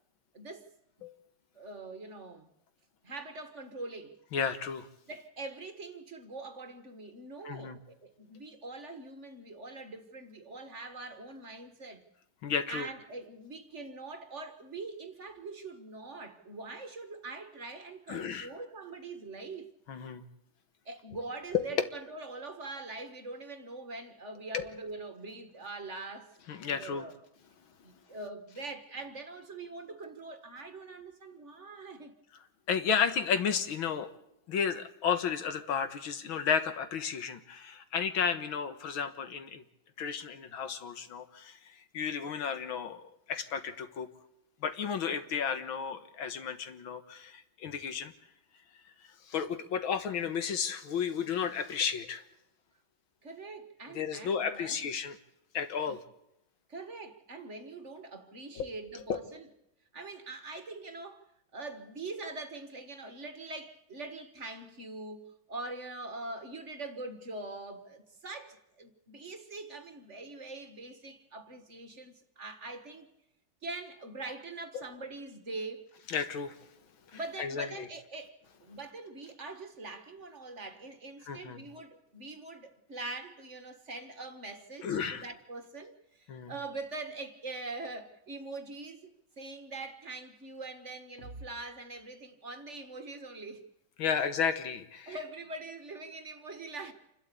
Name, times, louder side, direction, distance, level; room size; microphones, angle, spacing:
voice 1, 0.3-0.7 1.5-2.5 3.0-4.1 5.1-12.0 12.7-19.7 20.8-26.3 26.7-27.2 27.8-32.1 53.2-54.9 55.9-56.0 56.7-59.5 59.9-73.1 73.6-75.9 77.1-93.7 94.2-94.3 95.1-96.9, right 3 dB, 40° right, 1.7 m, -43 dB
voice 2, 4.3-4.9 7.5-7.8 12.4-12.9 18.1-18.5 19.9-20.2 21.5-21.6 24.5-24.6 26.5-27.0 32.7-34.1 34.5-39.6 40.0-41.5 41.9-43.0 43.3-44.1 44.6-48.1 49.3-52.2 54.0-55.2 55.5-56.0 58.6-58.7 76.1-76.5 77.1-77.7 81.3-81.6 84.8-85.2 86.3-86.5 94.0-95.1, left 7 dB, 85° left, 2.2 m, -32 dB
28.0 x 12.5 x 8.3 m
omnidirectional pair, 2.1 m